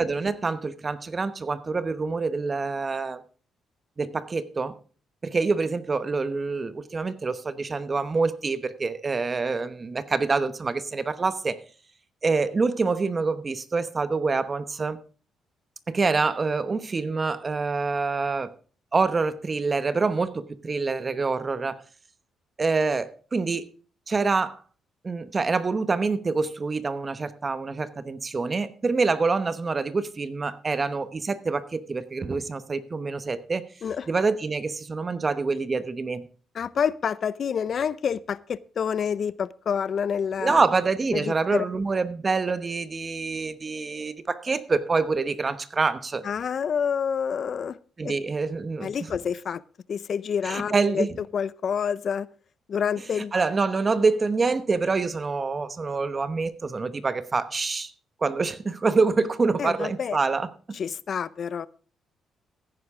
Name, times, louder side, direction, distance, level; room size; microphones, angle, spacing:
voice 1, 0.0-3.2 4.0-4.7 5.2-11.6 12.2-15.0 15.9-18.5 18.9-21.8 22.6-23.7 24.1-24.6 25.0-33.6 34.1-36.2 40.4-46.2 48.0-48.9 50.4-51.2 53.1-57.9 58.2-60.5, right 4 dB, 30° right, 1.0 m, -26 dB
voice 2, 36.5-40.6 41.1-41.6 46.2-47.8 48.0-48.1 48.8-49.6 49.9-51.1 51.3-52.3 52.7-53.3 59.6-60.2 60.7-61.7, left 7 dB, 55° left, 0.4 m, -28 dB
16.0 x 9.7 x 3.6 m
cardioid pair, 90°, 0 cm